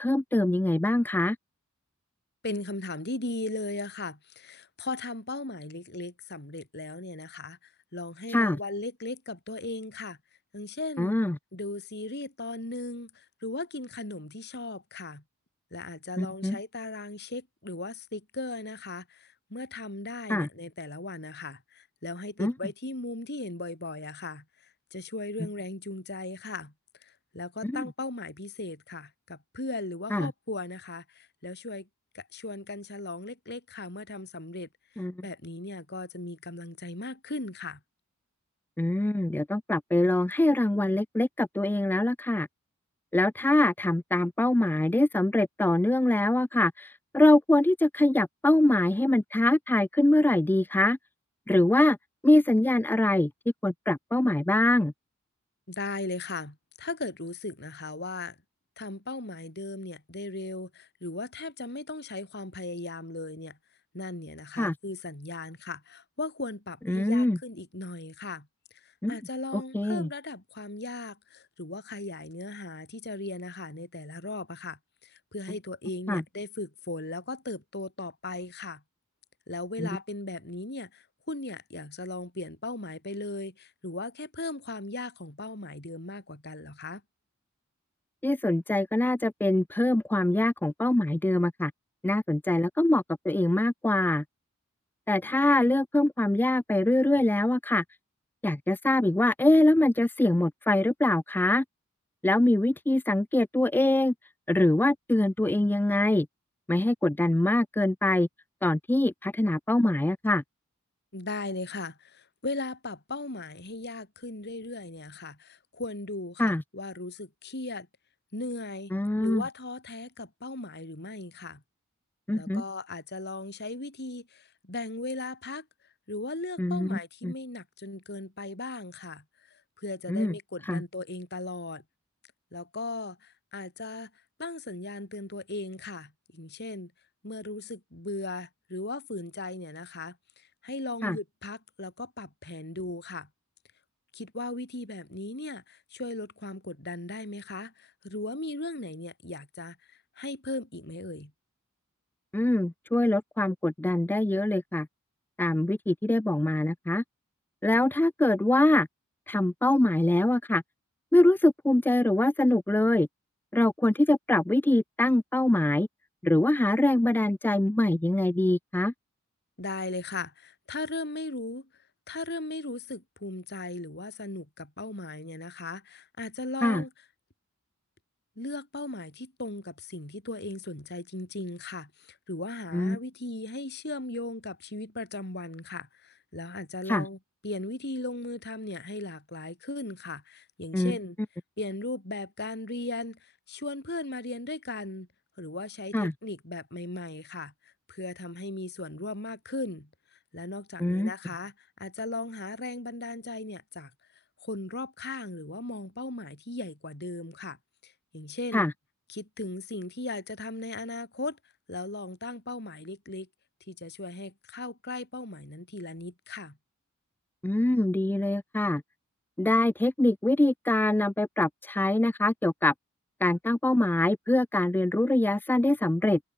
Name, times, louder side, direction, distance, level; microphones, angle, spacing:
voice 1, 0.0-1.4 8.3-8.6 11.0-11.4 16.2-16.6 20.3-20.5 22.4-22.5 27.6-27.9 30.1-30.3 35.0-35.3 38.8-42.5 43.1-51.0 51.5-52.0 52.2-53.3 53.6-54.9 64.6-64.7 66.9-67.4 69.0-69.2 69.5-70.1 76.1-76.2 79.8-79.9 88.2-91.7 92.0-94.2 95.1-97.8 98.4-101.6 102.2-104.1 104.5-106.3 106.7-108.3 108.6-110.4 116.4-116.6 118.9-119.4 122.3-122.6 126.6-127.3 130.1-130.3 130.7-130.8 141.0-141.2 152.3-154.9 155.4-157.0 157.6-158.9 159.3-160.6 161.1-163.1 163.5-165.9 166.2-168.9 176.6-176.8 182.7-183.0 186.9-187.0 190.7-191.0 195.9-196.1 200.8-201.1 208.5-208.7 217.4-218.8 219.4-222.7 223.2-226.2, left 1 dB, 10° left, 0.3 m, -24 dB
voice 2, 2.4-10.2 10.5-11.1 11.5-15.2 15.7-24.4 24.9-26.7 27.0-31.9 32.1-34.7 35.2-37.8 55.7-58.4 58.8-63.6 63.9-68.5 68.8-78.8 79.5-87.0 111.1-117.9 118.3-118.9 119.2-121.6 122.3-125.7 126.1-131.8 132.5-134.1 134.4-136.9 137.2-140.2 140.6-143.3 144.1-149.8 150.2-151.3 169.6-171.7 172.1-176.9 178.4-187.2 187.4-191.2 191.6-195.1 195.4-197.5 197.9-201.5 201.8-203.9 204.4-207.6 207.8-208.7 209.1-211.4 211.7-213.3 213.7-216.6, left 2 dB, 50° left, 4.6 m, -37 dB
head